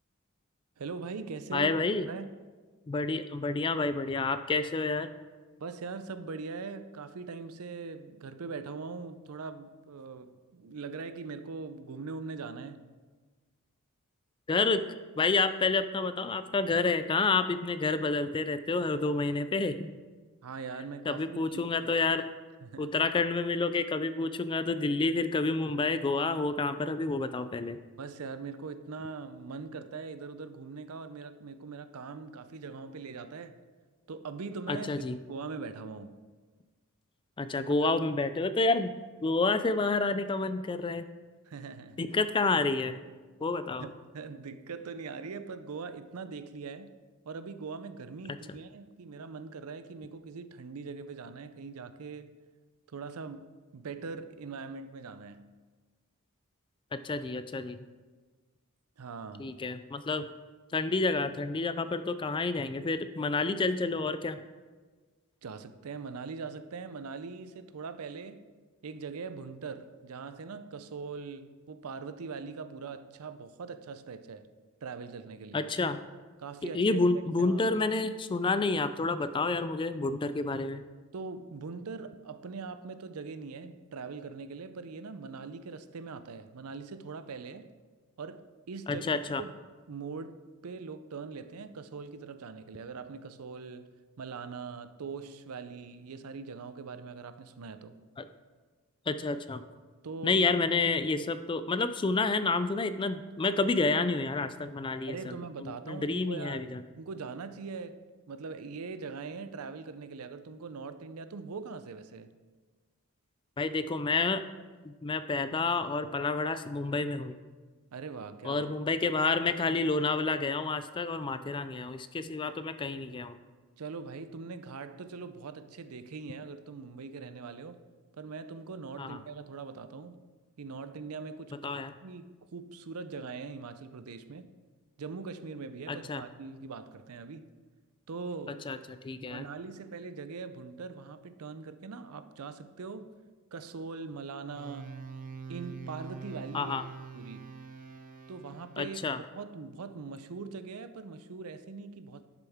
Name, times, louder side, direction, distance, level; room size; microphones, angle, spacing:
voice 1, 0.8-1.7 2.1-2.3 5.6-12.9 20.4-21.6 22.6-22.9 28.0-33.6 34.1-36.2 37.7-37.9 41.5-42.0 43.8-46.9 47.3-52.3 52.9-55.5 59.0-59.6 65.4-68.5 68.8-74.5 74.8-75.7 76.4-77.0 77.4-77.6 81.1-87.7 88.2-89.1 89.4-89.5 89.9-90.4 90.6-93.9 94.2-97.9 100.0-100.4 105.1-112.3 117.9-118.7 123.8-127.8 128.2-130.2 130.6-134.5 135.0-137.5 138.1-138.7 139.2-143.1 143.5-144.9 145.5-146.8 147.1-147.5 148.3-149.0 149.3-152.2, right 4 dB, 80° right, 0.5 m, -41 dB
voice 2, 1.5-2.1 2.9-5.1 14.5-14.8 15.2-19.8 21.1-22.3 22.8-27.8 34.7-35.2 37.4-38.9 39.2-41.0 42.0-43.0 43.4-43.9 56.9-57.8 59.4-60.3 60.7-64.4 75.5-76.0 76.7-80.8 88.9-89.4 98.2-98.3 99.1-99.6 100.2-105.3 105.6-106.8 113.6-114.4 114.8-117.4 118.4-123.4 129.0-129.2 131.6-131.9 135.9-136.2 138.7-138.8 139.0-139.4 146.5-146.8 148.8-149.2, left 3 dB, 20° left, 0.3 m, -29 dB
sound 1, 144.5-149.0, right 5 dB, 40° right, 0.8 m, -45 dB
11.5 x 6.8 x 3.6 m
head